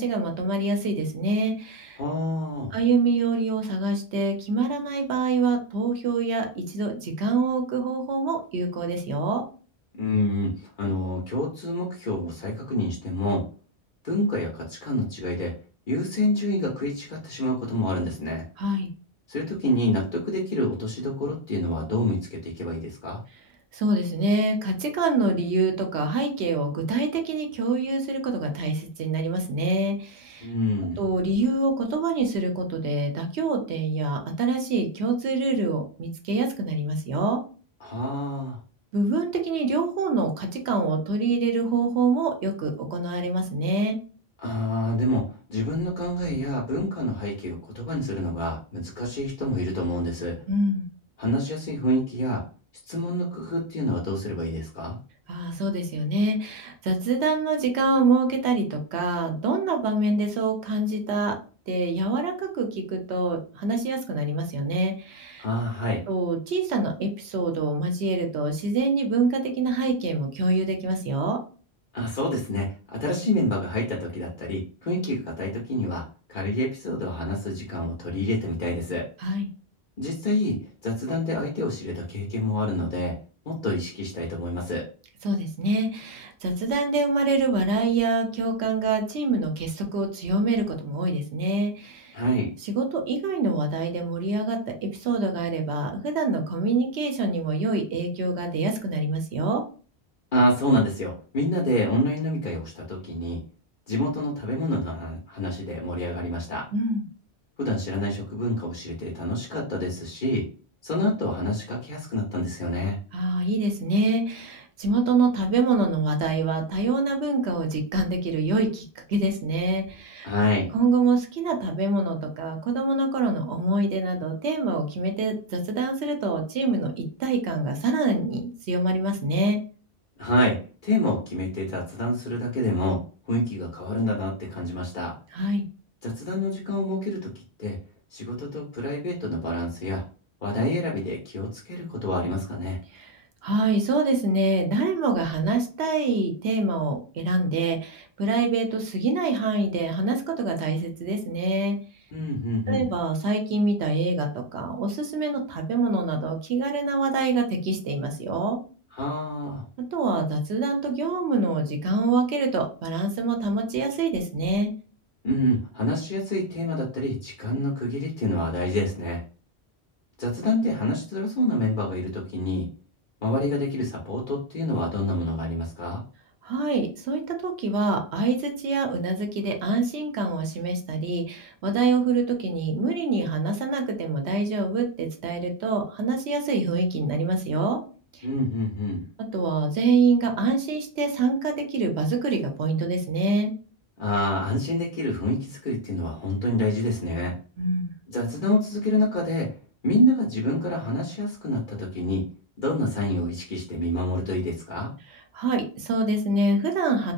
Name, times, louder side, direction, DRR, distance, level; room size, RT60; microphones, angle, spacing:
voice 1, 0.0-2.0 2.7-9.4 18.6-18.9 23.7-30.5 31.0-37.4 38.9-44.0 50.5-50.9 55.3-61.4 61.7-65.4 66.1-71.4 79.2-79.5 85.2-92.1 92.6-99.6 106.7-107.0 113.1-120.3 120.7-129.6 135.3-135.7 142.9-143.1 143.4-151.8 152.7-158.6 159.8-164.7 176.4-187.8 189.3-193.5 197.6-197.9 205.3-207.1, right 3 dB, 85° right, 4 dB, 0.9 m, -25 dB
voice 2, 2.0-2.7 9.9-13.4 14.0-15.5 15.9-18.4 19.3-23.2 30.4-31.0 37.8-38.6 44.4-50.4 51.2-52.4 52.9-55.0 65.4-66.0 71.9-76.0 76.3-79.1 80.0-83.2 83.5-84.8 92.1-92.5 100.3-103.4 103.9-106.6 107.6-110.4 110.8-113.0 120.2-120.7 130.2-133.0 133.3-135.1 136.0-137.3 137.6-137.8 138.1-140.0 140.4-142.8 152.1-152.9 159.0-159.7 165.2-169.2 170.2-172.7 173.2-176.0 188.2-189.0 194.0-197.4 198.1-199.5 199.8-202.2 202.6-204.9, left 1 dB, 50° left, -2 dB, 0.8 m, -27 dB
2.8 x 2.1 x 2.4 m, 0.36 s
omnidirectional pair, 1.1 m